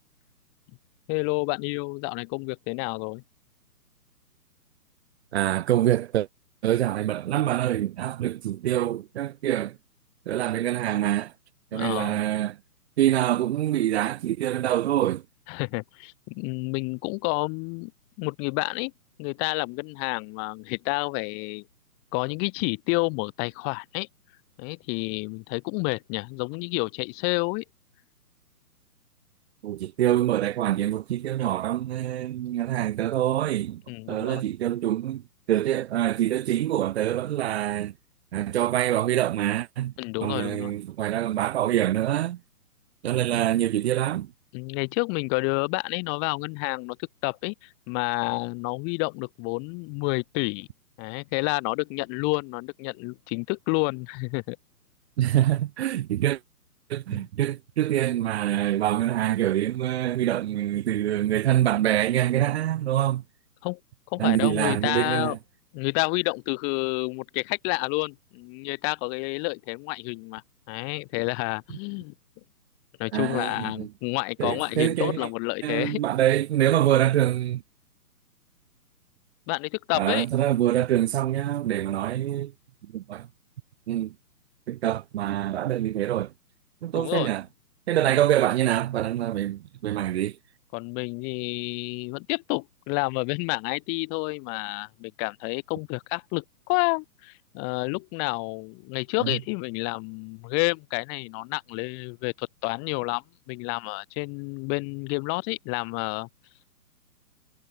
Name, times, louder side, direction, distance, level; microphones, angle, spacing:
voice 1, 1.1-3.2 11.7-12.2 15.5-17.9 18.2-18.9 19.2-21.6 22.1-24.1 24.6-27.6 33.9-34.4 40.0-40.7 43.3-43.4 44.5-50.7 51.0-54.6 57.1-57.2 63.6-63.8 64.1-65.4 65.7-72.1 73.0-76.0 79.5-80.3 86.9-87.3 87.9-88.1 90.7-106.3, left 39 dB, 25° left, 7.9 m, -29 dB
voice 2, 5.3-6.3 6.6-9.8 10.3-11.3 11.7-12.6 13.0-15.2 29.6-33.8 34.1-35.2 35.5-37.9 38.3-39.9 40.2-42.4 43.0-44.3 55.2-56.4 56.9-63.2 64.2-65.4 73.1-73.9 74.4-75.3 75.6-77.6 79.9-82.5 82.8-83.3 83.9-84.1 84.7-86.3 86.8-87.4 87.9-90.4 99.2-99.4, right 12 dB, 40° right, 4.2 m, -25 dB
hypercardioid pair, 140°, 47 cm